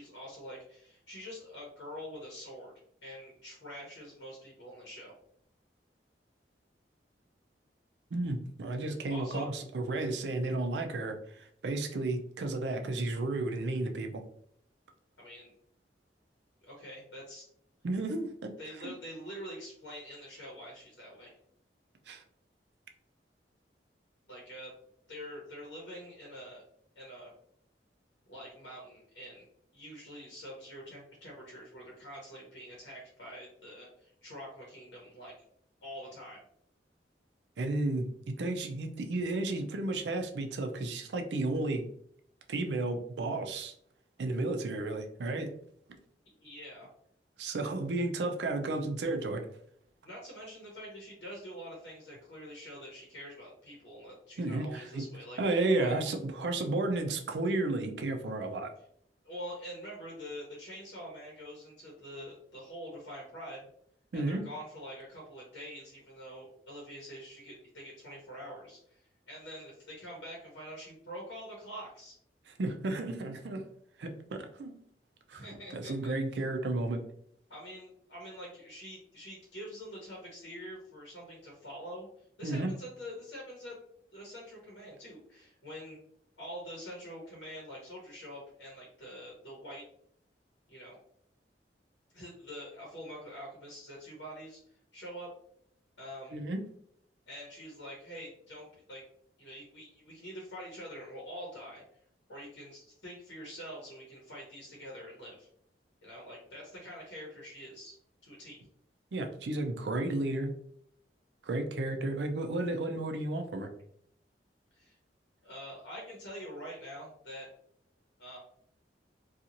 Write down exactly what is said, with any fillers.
She's also like, she's just a girl with a sword and trashes most people in the show. Mm, I just came also, across a Reddit saying they don't like her basically because of that, because she's rude and mean to people. I mean, okay, that's they li they literally explain in the show why she's that way. Like, uh, they're they're living in a in a like mountain in usually sub-zero temp temperatures where they're constantly being attacked by the Chiracma Kingdom like all the time. And you think she, you, you, and she pretty much has to be tough because she's like the only female boss in the military, really, right? Yeah. So being tough kind of comes with territory. Not to mention the fact that she does do a lot of things that clearly show that she cares about people and that she's not mm-hmm. always this way. Like, oh yeah, yeah. Our, sub our subordinates clearly care for her a lot. Well, and remember, the the Chainsaw Man goes into the the hole to find Pride. And mm-hmm. they're gone for like a couple of days, even though Olivia says she get, they get twenty-four hours. And then if they come back and find out she broke all the clocks. That's a great character moment. I mean, I mean, like she she gives them the tough exterior for something to follow. This mm-hmm. happens at the this happens at the Central Command too, when all the Central Command like soldiers show up and like the the white, you know. the Full Metal Alchemist Zetsu bodies show up, um, mm-hmm. and she's like, "Hey, don't like you know we we can either fight each other and we'll all die, or you can think for yourselves and we can fight these together and live." You know, like that's the kind of character she is to a T. Yeah, she's a great leader, great character. Like, what what, what more do you want from her? Uh, I can tell you right now that uh,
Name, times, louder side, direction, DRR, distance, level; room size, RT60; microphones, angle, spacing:
voice 1, 0.0-2.7 3.0-5.1 8.8-9.5 15.2-15.5 16.6-17.5 18.6-21.3 24.3-24.7 25.1-26.6 26.9-27.3 28.3-29.5 29.7-35.3 35.8-36.4 46.2-46.9 50.0-56.0 59.2-63.7 64.1-72.1 75.3-76.1 77.5-82.1 82.4-83.8 84.1-86.0 86.4-89.8 90.7-91.0 92.1-94.6 94.9-95.3 96.0-96.4 97.3-99.0 99.4-101.8 102.3-105.5 106.0-108.0 108.2-108.7 114.7-115.0 115.4-117.5 118.2-118.4, equal, 85° left, -3 dB, 0.9 m, -45 dB
voice 2, 8.1-14.2 17.8-18.5 18.8-18.9 22.1-22.2 37.6-41.9 42.5-43.7 44.2-45.5 47.4-49.4 54.4-55.1 55.4-58.7 64.1-64.4 72.5-73.7 74.0-74.8 75.3-75.5 75.7-77.0 82.4-82.7 96.3-96.6 109.1-110.5 111.4-113.7, right 2 dB, 75° right, 5 dB, 0.4 m, -33 dB
2.8 x 2.3 x 2.5 m, 0.66 s
head